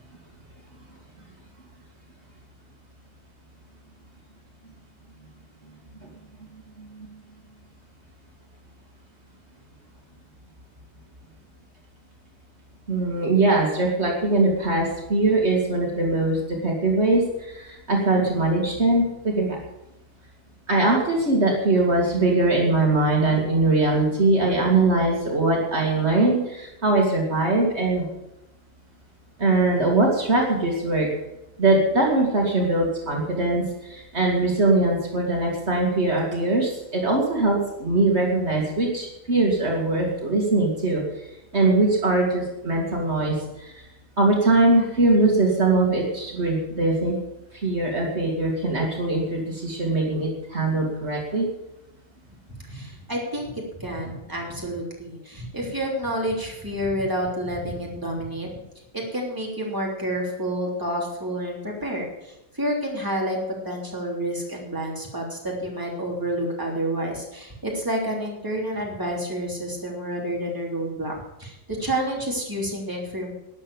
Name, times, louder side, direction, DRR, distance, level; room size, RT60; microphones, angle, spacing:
voice 1, 12.9-19.6 20.7-28.1 29.4-31.1 31.6-41.3 41.5-43.9 44.2-47.2 47.5-51.5, right 2 dB, 55° right, -1 dB, 2.7 m, -22 dB
voice 2, 52.7-58.5 58.9-63.4 63.6-71.1 71.4-73.3, right 1 dB, 15° right, -2 dB, 3.4 m, -29 dB
12.5 x 9.8 x 7.1 m, 0.92 s
omnidirectional pair, 1.3 m